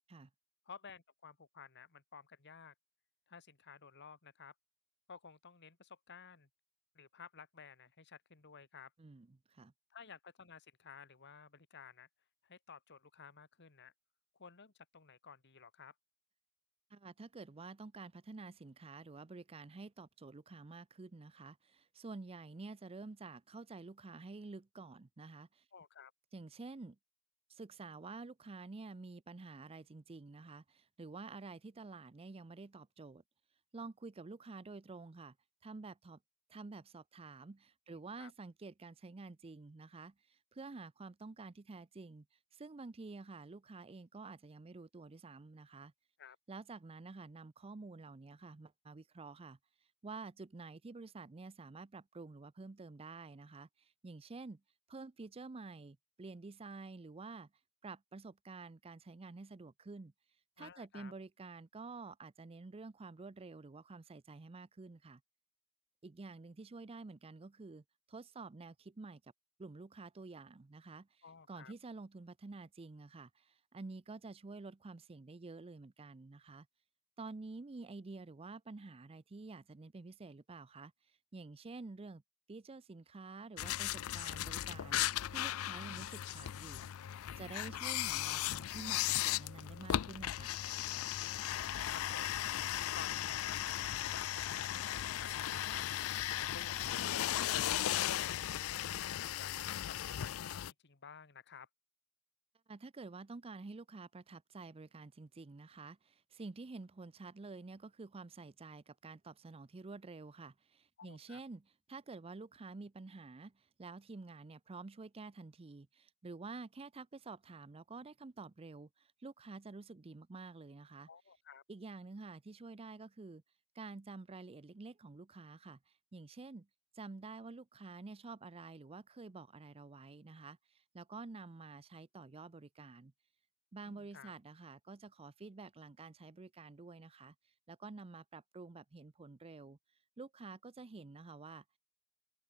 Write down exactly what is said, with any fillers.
ค่ะเพราะแบรนด์กับความผูกพันนะมันฟอร์มกันยาก ถ้าสินค้าโดนลอกนะครับก็คงต้องเน้นประสบการณ์หรือภาพลักษณ์แบรนด์นะให้ชัดขึ้นด้วยครับ อืมค่ะถ้าอยากพัฒนาสินค้าหรือว่าบริการนะให้ตอบโจทย์ลูกค้ามากขึ้นนะควรเริ่มจากตรงไหนก่อนดีเหรอครับ ค่ะถ้าเกิดว่าต้องการพัฒนาสินค้าหรือว่าบริการให้ตอบโจทย์ลูกค้ามากขึ้นนะคะส่วนใหญ่เนี่ยจะเริ่มจากเข้าใจลูกค้าให้ลึกก่อนนะคะโอ้ครับอย่างเช่นศึกษาว่าลูกค้าเนี่ยมีปัญหาอะไรจริงๆนะคะหรือว่าอะไรที่ตลาดเนี่ยยังไม่ได้ตอบโจทย์ลองคุยกับลูกค้าโดยตรงค่ะทำแบบถอบทำแบบสอบถามหรือว่าครับสังเกตการใช้งานจริงนะคะเพื่อหาความต้องการที่แท้จริงซึ่งบางทีอะค่ะลูกค้าเองก็อาจจะยังไม่รู้ตัวด้วยซ้ำนะคะ ครับแล้วจากนั้นนะคะนำข้อมูลเหล่านี้ค่ะมาวิเคราะห์ค่ะว่าจุดไหนที่บริษัทเนี่ยสามารถปรับปรุงหรือว่าเพิ่มเติมได้นะคะอย่างเช่นเพิ่มฟีเจอร์ใหม่เปลี่ยนดีไซน์หรือว่าปรับประสบการณ์การใช้งานให้สะดวกขึ้นถ้าอาเกิดเป็นบครับริการก็อาจจะเน้นเรื่องความรวดเร็วหรือว่าความใส่ใจให้มากขึ้นค่ะอีกอย่างหนึ่งที่ช่วยได้เหมือนกันก็คือทดสอบแนวคิดใหม่กับกลุ่มลูกค้าตัวอย่างนะคะอ้อก่อนที่จะครับลงทุนพัฒนาจริงอะค่ะ อันนี้ก็จะช่วยลดความเสี่ยงได้เยอะเลยเหมือนกันนะคะ ตอนนี้มีไอเดียหรือว่าปัญหาอะไรที่อยากจะเน้นเป็นพิเศษหรือเปล่าคะ อย่างเช่นเรื่องฟีเจอร์สินค้าหรือว่าประสบการณ์บริการที่ลูกค้ายังรู้สึกขาดอยู่ จะได้ช่วยหาแนวทางที่เหมาะกับจุดนั้นๆได้มากขึ้นนะคะ ครับผมตอนนี้นะครับอยากจะเน้นเรื่องปัญหาก็อย่างเช่นฟีเจอร์ที่ลูกค้ายังไม่ประทับใจจริงๆบ้างนะครับค่ะถ้าเกิดว่าต้องการให้ลูกค้าประทับใจบริการจริงๆนะคะสิ่งที่เห็นผลชัดเลยเนี่ยก็คือความใส่ใจกับการตอบสนองที่รวดเร็วค่ะอย่างครับเช่นถ้าเกิดว่าลูกค้ามีปัญหาแล้วทีมงานเนี่ยพร้อมช่วยแก้ทันทีหรือว่าแค่ทักไปสอบถามแล้วก็ได้คำตอบเร็วลูกค้าจะรู้สึกดีมากๆเลยนะคะอ๋อครับอีกอย่างหนึ่งค่ะที่ช่วยได้ก็คือการจำรายละเอียดเล็กๆของลูกค้าค่ะอย่างเช่นจำได้ว่าลูกค้าเนี่ยชอบอะไรหรือว่าเคยบอกอะไรเราไว้นะคะ แล้วก็นำมาใช้ต่อยอดบริการ บางบริอืมครับษัทอะค่ะก็จะขอฟีดแบ็กหลังการใช้บริการด้วยนะคะ แล้วก็นำมาปรับปรุงแบบเห็นผลเร็ว ลูกค้าก็จะเห็นนะคะว่า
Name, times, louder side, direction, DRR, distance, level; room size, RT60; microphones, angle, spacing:
voice 1, 0.6-2.7 3.3-4.5 5.1-6.5 6.9-8.9 9.9-12.1 12.4-13.9 14.4-15.9 25.7-26.1 37.9-38.3 46.2-46.4 60.6-61.1 71.2-71.7 83.8-84.3 91.9-92.4 92.9-93.6 94.1-96.1 96.5-97.4 97.7-101.7 111.0-111.4 121.1-121.6 133.8-134.3, left 6 dB, 50° left, 1.7 m, -54 dB
voice 2, 9.0-9.7 16.9-25.6 26.3-27.0 27.5-33.2 33.7-35.3 35.6-36.2 36.5-42.3 42.5-45.9 46.5-49.6 50.0-54.6 54.9-57.5 57.8-60.1 60.6-65.2 66.0-69.2 69.6-76.7 77.2-82.2 82.5-85.0 85.3-90.5 102.7-121.1 121.7-123.4 123.7-126.7 126.9-133.1 133.7-137.3 137.7-139.8 140.2-141.6, right 3 dB, 25° right, 0.5 m, -50 dB
sound 1, 83.6-100.7, left 12 dB, 65° left, 0.4 m, -37 dB
open air
head